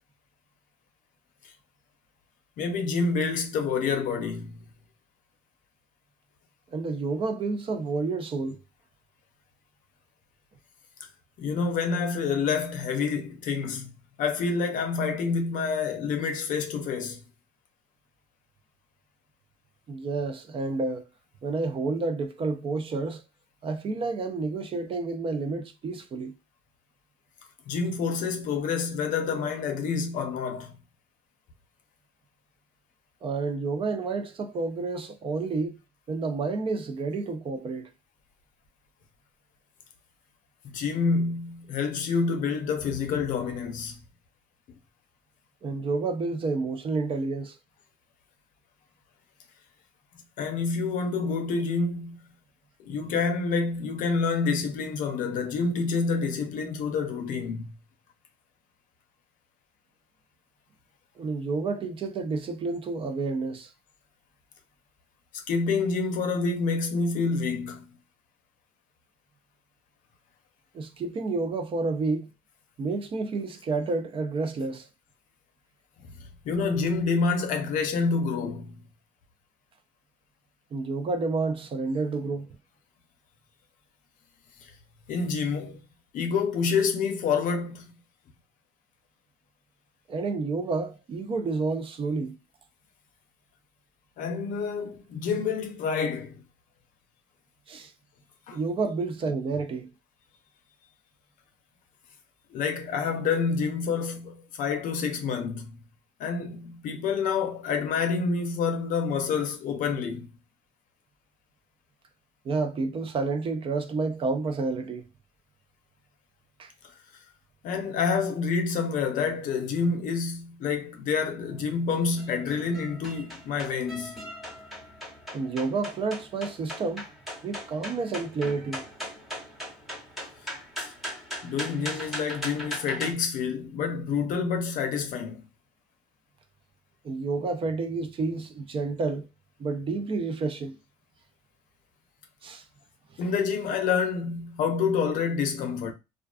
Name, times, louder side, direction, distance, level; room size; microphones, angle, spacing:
voice 1, 2.6-4.6 11.4-13.9 14.2-17.2 27.7-30.7 40.6-44.0 50.4-52.2 52.8-57.7 65.5-67.8 76.0-76.1 76.4-78.8 85.1-85.8 86.1-87.9 94.2-96.4 98.5-98.6 102.5-105.8 106.2-110.3 117.6-124.1 130.8-130.9 131.4-135.5 143.2-145.9, left 5 dB, 55° left, 0.6 m, -28 dB
voice 2, 6.7-8.6 19.9-21.1 21.4-23.2 23.6-26.3 33.2-35.8 36.1-37.9 45.6-47.6 61.2-63.7 70.7-72.3 72.8-74.9 80.7-82.5 90.1-92.4 97.7-97.9 98.5-99.9 112.4-115.0 116.6-116.7 125.3-127.1 127.4-128.8 131.9-132.0 137.0-139.2 139.6-140.8 142.4-142.6 143.1-143.2, right 3 dB, 35° right, 0.4 m, -30 dB
sound 1, 121.4-133.1, equal, ahead, 1.0 m, -39 dB
2.4 x 2.2 x 2.3 m
supercardioid pair, 105°, 16 cm